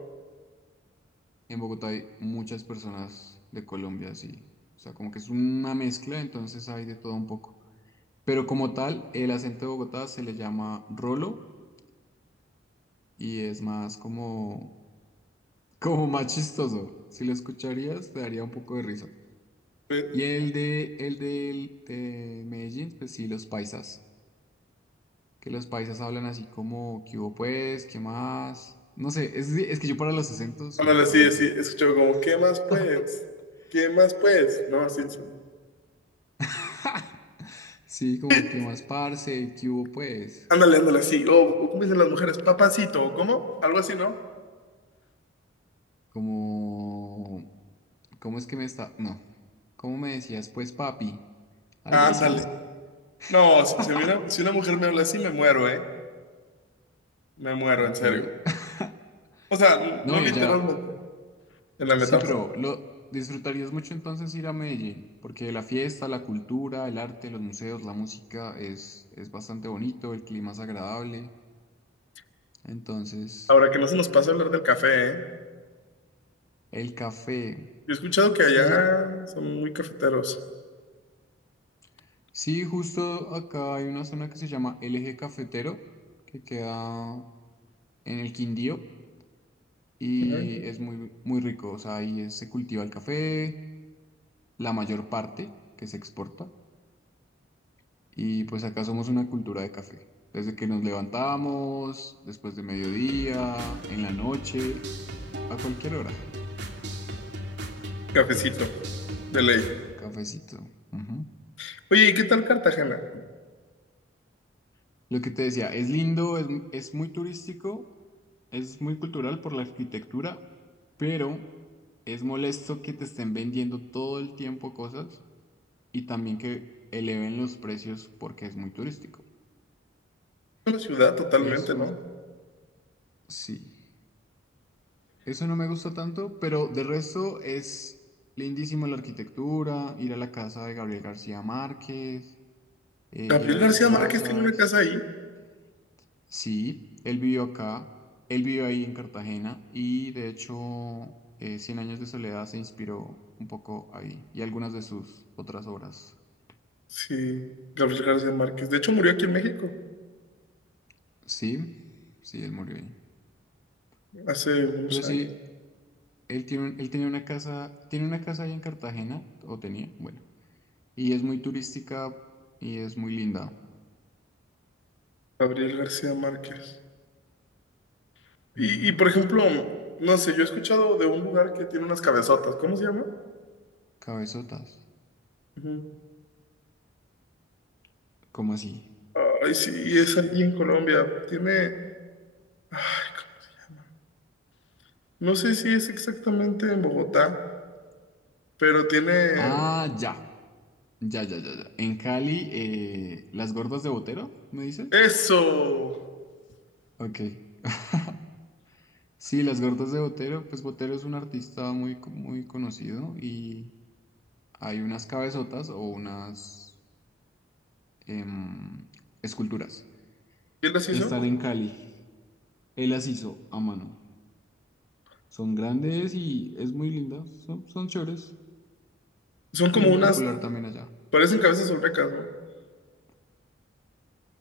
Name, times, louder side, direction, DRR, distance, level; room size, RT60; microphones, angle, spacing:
voice 1, 1.5-4.4 4.8-7.4 8.3-11.4 13.2-14.7 15.8-19.1 20.1-24.0 25.5-31.3 32.7-32.9 33.7-33.8 36.4-40.5 46.1-47.4 48.2-49.2 49.8-51.2 51.8-52.4 53.2-53.5 53.8-54.1 57.8-59.0 59.4-59.5 60.0-60.6 62.0-62.8 63.1-71.3 72.6-73.5 76.7-77.7 78.6-78.9 82.3-85.8 86.3-87.2 88.1-88.8 90.0-93.6 94.6-96.5 98.2-100.0 100.3-104.8 105.5-106.3 110.0-111.3 115.1-117.8 118.5-120.4 121.0-121.5 122.1-125.2 125.9-126.7 126.9-129.1 131.4-131.9 133.3-133.7 135.3-137.9 138.4-142.3 143.1-144.6 146.3-147.9 148.3-151.1 151.4-156.1 161.3-161.7 162.2-162.9 164.9-165.3 166.3-170.2 171.0-172.2 172.6-173.5 178.6-179.0 184.0-184.8 188.3-188.8 189.9-190.2 199.4-200.3 201.0-204.9 207.0-208.2 209.2-213.7 214.6-216.7 218.1-218.9 219.2-219.8 220.9-221.9 222.8-224.0 225.3-228.3 229.7-230.9, left 1 dB, 15° left, 9 dB, 0.8 m, -32 dB
voice 2, 30.8-33.0 33.7-35.3 38.3-38.5 40.5-44.1 51.9-52.4 53.3-55.8 57.4-58.3 59.5-60.7 61.8-62.4 73.5-75.2 77.9-80.4 90.3-90.5 108.1-108.7 109.3-109.6 111.6-113.0 130.7-131.9 143.3-145.0 156.9-157.4 157.8-159.7 164.1-165.2 175.4-176.7 178.6-179.6 180.0-183.0 185.6-185.8 189.1-191.7 192.7-193.2 195.2-197.3 198.6-199.6 204.9-205.9 220.6-221.1 229.5-230.2 231.1-232.3, left 3 dB, 75° left, 8 dB, 1.4 m, -22 dB
sound 1, 102.7-109.7, equal, 65° right, 3.2 m, -36 dB
26.0 x 24.0 x 8.7 m, 1.5 s
head